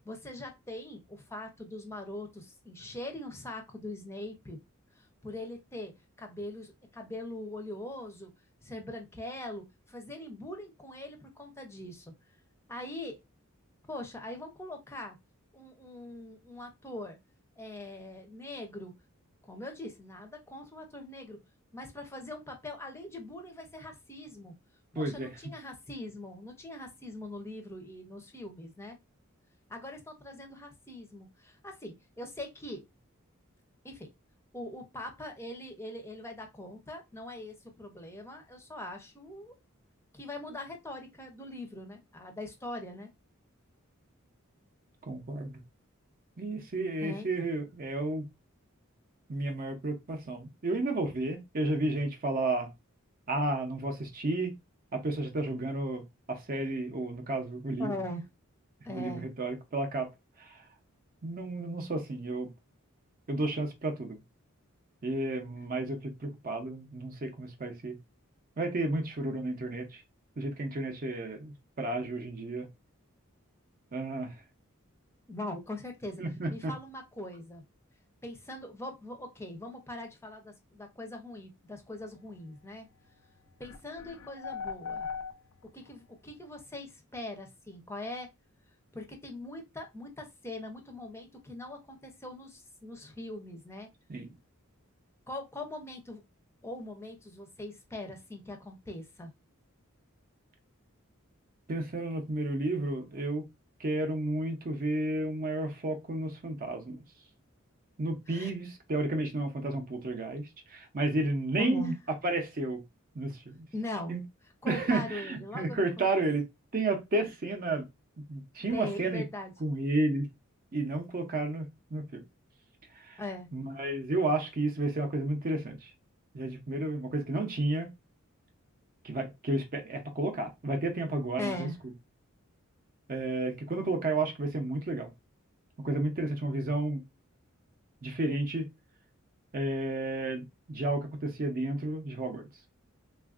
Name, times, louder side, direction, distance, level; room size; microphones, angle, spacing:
voice 1, 0.0-4.6 5.0-8.3 8.6-12.1 12.7-13.2 13.8-15.2 15.5-17.2 17.6-18.9 19.4-21.4 21.7-24.6 24.9-29.0 29.7-32.8 33.8-34.1 34.5-39.5 40.1-43.1 47.0-47.3 57.8-58.3 58.8-59.3 75.3-76.2 76.5-77.6 78.2-82.9 83.6-85.1 85.7-88.3 88.9-93.9 95.3-96.2 96.6-99.3 108.3-108.5 111.6-112.0 113.7-114.2 114.6-116.2 118.7-119.5 123.2-123.5 131.4-131.8, left 1 dB, 10° left, 0.6 m, -41 dB
voice 2, 25.0-25.3 45.0-45.6 46.4-48.2 49.3-52.7 53.3-54.5 54.9-57.9 58.9-60.1 60.4-60.6 61.2-62.5 63.3-64.2 65.0-68.0 68.6-70.0 70.4-72.7 73.9-74.4 76.2-76.7 94.1-94.3 101.7-103.4 103.8-107.0 108.0-111.9 112.2-112.8 113.1-113.7 114.1-114.2 114.7-116.5 116.7-117.9 118.3-119.2 119.6-120.3 120.7-121.7 121.9-122.2 122.9-123.2 123.5-125.9 126.3-127.9 129.0-131.7 133.1-135.1 135.8-137.0 138.0-138.7 139.5-142.5, right 2 dB, 40° right, 0.6 m, -32 dB
sound 1, 83.0-83.1 83.6-85.9, left 6 dB, 90° left, 0.5 m, -39 dB
3.4 x 2.4 x 2.4 m
head